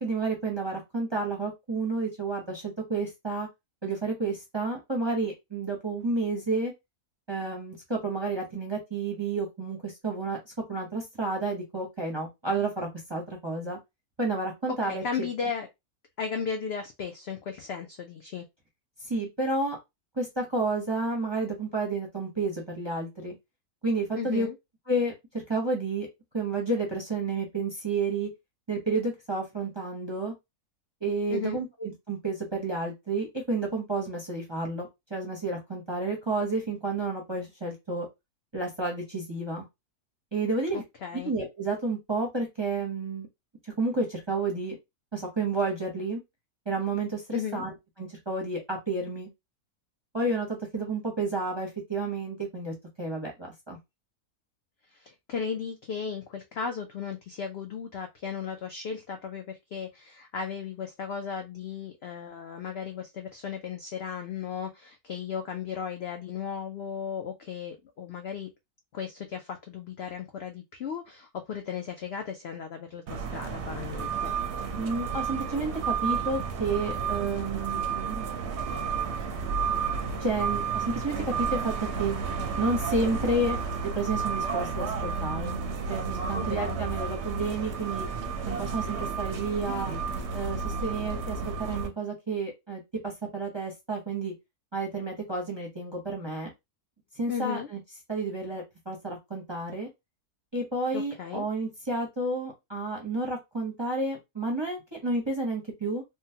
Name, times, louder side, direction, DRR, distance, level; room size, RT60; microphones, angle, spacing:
voice 1, 0.0-3.5 3.8-6.7 7.3-13.8 14.2-15.3 19.0-19.8 20.2-23.3 23.8-24.5 24.9-26.1 26.3-28.3 28.7-30.3 31.0-38.1 38.5-39.6 40.3-40.8 41.2-43.3 43.6-44.7 45.1-46.2 46.7-47.7 48.0-49.3 50.1-53.8 74.8-78.2 80.2-81.7 82.0-82.1 82.6-85.6 85.9-88.1 88.5-89.9 90.3-94.3 94.7-96.5 97.1-97.8 98.1-99.9 100.5-106.0, right 3 dB, 25° right, -1 dB, 0.6 m, -31 dB
voice 2, 14.9-15.7 16.2-18.4 24.1-24.5 31.3-31.6 40.7-41.3 47.3-47.6 54.9-68.5 68.9-74.3 86.4-86.8 97.3-97.7 100.9-101.5, left 6 dB, 80° left, 5 dB, 0.5 m, -35 dB
sound 1, 73.1-91.9, right 5 dB, 60° right, 0.7 m, -31 dB
sound 2, 81.0-85.5, right 3 dB, 55° left, 1.7 m, -46 dB
3.6 x 2.1 x 2.7 m, 0.21 s
omnidirectional pair, 1.6 m